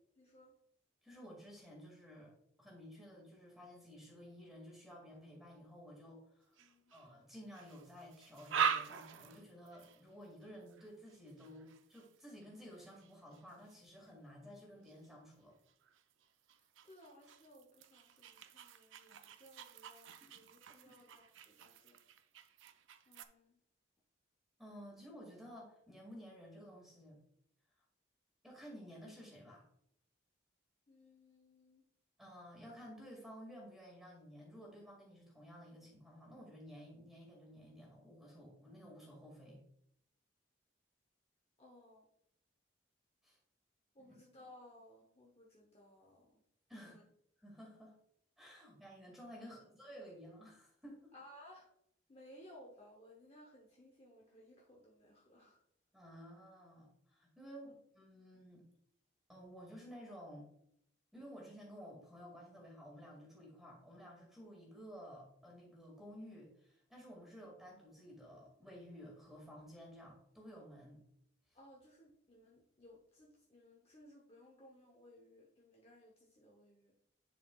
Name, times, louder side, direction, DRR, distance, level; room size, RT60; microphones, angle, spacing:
voice 1, 0.2-0.5 6.6-6.9 16.5-22.0 23.1-23.6 30.9-31.9 41.6-42.1 43.9-46.4 46.7-47.0 49.4-49.6 51.1-51.7 52.1-55.6 57.7-57.8 71.5-76.9, left 1 dB, 30° left, -1 dB, 0.8 m, -60 dB
voice 2, 1.0-15.6 20.2-20.3 20.8-20.9 24.6-27.2 28.4-29.7 32.2-39.6 43.2-43.4 44.0-44.2 46.7-47.0 47.4-48.0 48.4-51.1 55.9-58.6 59.3-60.5 61.1-71.0 71.5-71.6, equal, ahead, -2 dB, 2.1 m, -54 dB
sound 1, 6.6-7.1 7.5-14.1 14.8-15.1 15.7-23.3, right 7 dB, 80° right, 0.5 m, -44 dB
10.0 x 4.6 x 2.3 m, 0.72 s
head